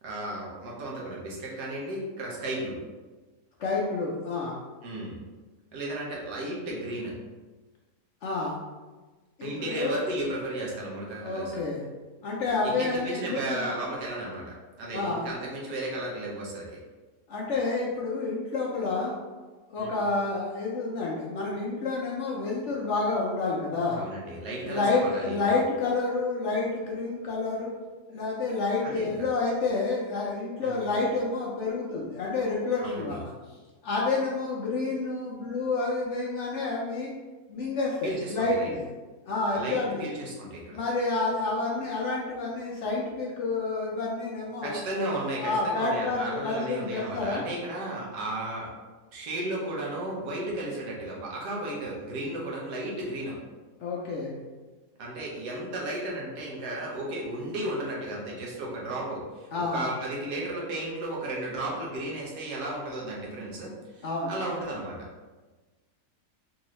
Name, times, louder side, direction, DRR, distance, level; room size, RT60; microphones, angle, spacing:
voice 1, 0.0-2.8 4.8-5.2 5.7-7.1 9.4-11.5 12.6-16.8 19.8-20.0 24.0-25.6 28.8-29.1 30.6-30.8 32.8-33.2 38.0-38.7 39.5-40.8 44.6-48.7 49.1-53.3 55.0-65.0, right 1 dB, 80° right, -3 dB, 1.5 m, -34 dB
voice 2, 3.6-4.6 8.2-8.6 9.4-10.0 11.2-11.8 12.2-13.7 14.9-15.2 17.3-19.1 19.7-24.0 24.6-27.7 28.1-33.3 33.8-37.1 37.5-38.8 39.3-40.1 40.7-44.8 45.4-47.4 53.8-54.3 59.5-59.9 64.0-64.3, left 3 dB, 65° left, -3 dB, 0.7 m, -29 dB
3.8 x 2.7 x 3.1 m, 1.3 s
omnidirectional pair, 1.7 m